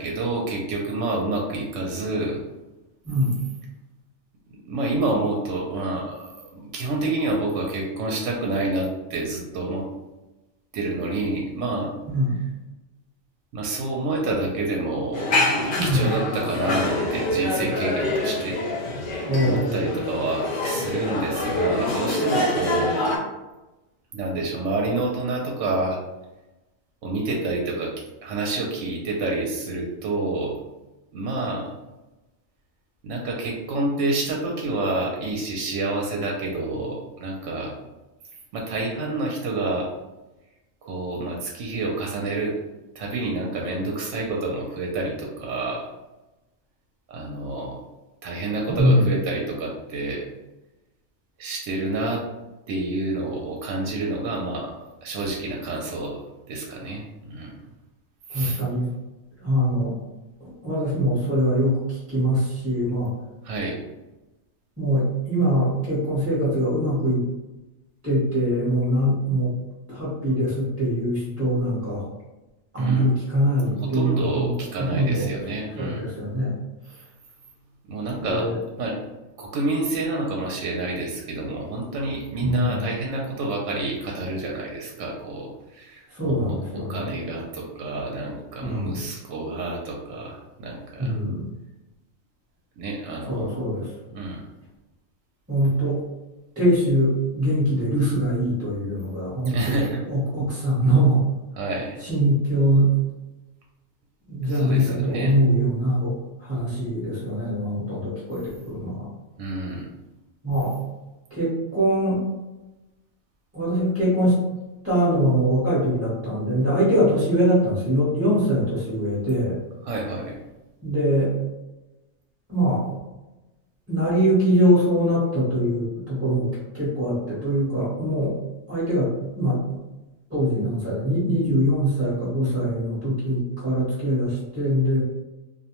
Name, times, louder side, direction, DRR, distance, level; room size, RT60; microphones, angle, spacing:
voice 1, 0.0-2.4 4.5-9.9 10.7-11.9 13.5-15.4 15.8-18.6 19.4-23.0 24.1-26.0 27.0-27.9 28.2-30.5 31.1-31.7 33.0-37.7 38.5-39.9 40.8-42.5 42.9-45.9 47.1-47.8 48.2-50.2 51.4-52.2 52.7-54.7 55.0-56.2 56.5-57.6 58.3-58.6 63.4-63.8 72.7-73.0 73.8-76.1 77.9-79.0 79.4-91.1 92.8-93.5 94.1-94.4 99.5-100.0 101.6-102.0 104.5-105.3 109.4-109.9 119.8-120.3, right 2 dB, 70° right, -1 dB, 0.8 m, -28 dB
voice 2, 3.0-3.4 12.1-12.4 15.7-16.0 19.3-19.8 48.8-49.1 58.3-58.9 59.4-59.9 60.4-63.1 64.8-67.2 68.0-69.5 69.9-72.0 72.7-74.5 74.8-75.3 75.8-76.5 78.1-78.6 82.4-82.9 86.1-87.0 88.6-89.0 91.0-91.5 93.3-93.9 95.5-96.0 96.6-101.2 102.0-102.9 104.3-106.1 106.4-109.1 110.4-110.7 111.3-112.2 113.5-114.4 114.8-119.6 120.8-121.3 122.5-122.8 123.9-126.5 126.7-128.3 128.7-129.6 130.3-135.0, equal, 15° right, -9 dB, 0.7 m, -22 dB
sound 1, 15.1-23.2, left 1 dB, 60° left, 0.5 m, -25 dB
2.4 x 2.1 x 2.9 m, 1.0 s
omnidirectional pair, 1.4 m